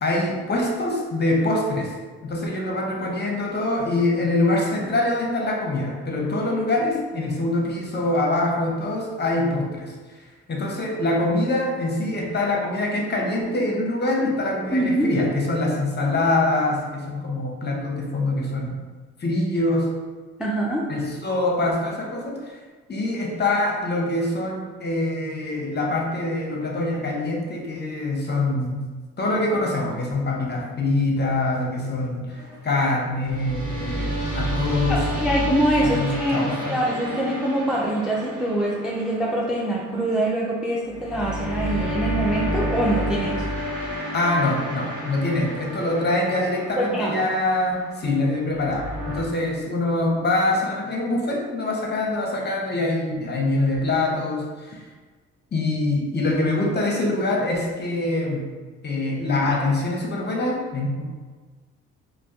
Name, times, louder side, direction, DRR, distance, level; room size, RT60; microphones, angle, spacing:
voice 1, 0.0-1.9 2.2-9.9 10.5-18.8 19.2-19.9 20.9-22.6 22.9-28.9 29.2-35.0 35.8-36.8 44.1-54.8 55.5-58.6 58.8-61.0, left 2 dB, 30° left, -1 dB, 0.7 m, -24 dB
voice 2, 14.7-15.1 20.4-20.9 34.9-43.5 46.8-47.2, right 1 dB, 5° right, -4 dB, 0.4 m, -24 dB
sound 1, 32.3-49.2, equal, 40° right, 1.3 m, -30 dB
2.2 x 2.1 x 2.8 m, 1.4 s
hypercardioid pair, 50°, 33 cm